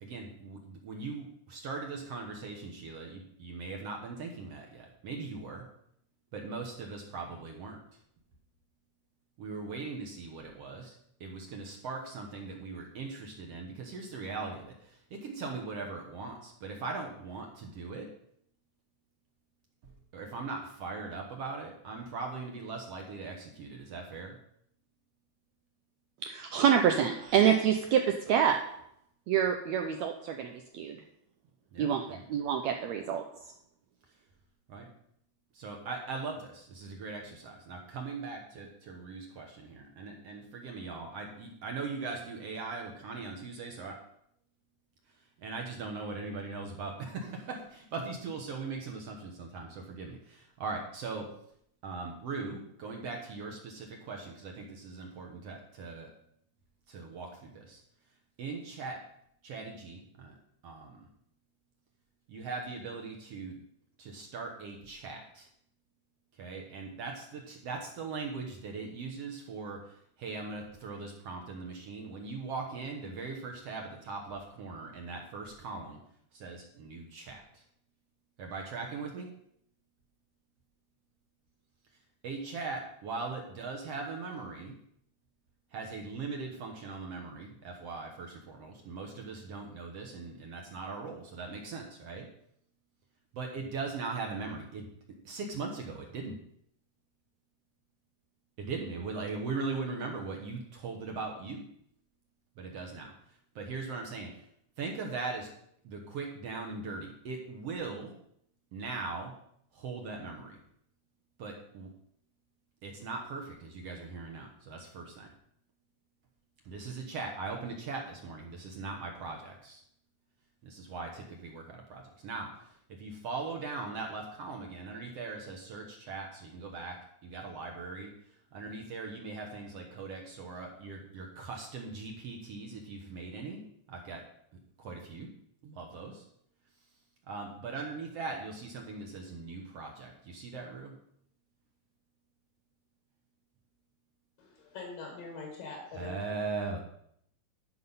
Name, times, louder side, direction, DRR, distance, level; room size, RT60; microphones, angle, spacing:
voice 1, 0.0-5.7 6.3-7.8 9.4-18.1 19.8-24.4 31.7-32.2 34.7-34.9 35.5-44.0 45.4-51.3 51.8-56.1 56.9-57.8 58.4-59.0 59.4-60.4 60.6-61.1 62.3-63.6 64.0-65.5 66.3-76.0 76.3-77.6 78.4-79.3 82.2-84.7 85.7-92.3 93.3-94.9 95.3-96.4 98.6-101.7 102.6-103.1 103.6-104.5 104.8-105.5 105.8-108.2 108.7-109.3 109.7-110.6 111.4-111.9 112.8-115.3 116.7-119.8 120.6-128.1 128.5-133.6 133.9-134.2 134.8-135.3 135.6-136.3 137.3-141.0 145.9-146.8, right 4 dB, 60° right, 1 dB, 1.9 m, -40 dB
voice 2, 26.2-28.8 29.3-31.0 31.8-33.2, right 8 dB, 85° right, 5 dB, 1.6 m, -27 dB
voice 3, 144.4-146.2, left 4 dB, 80° left, 1 dB, 3.8 m, -43 dB
11.5 x 5.7 x 5.6 m, 0.70 s
omnidirectional pair, 3.9 m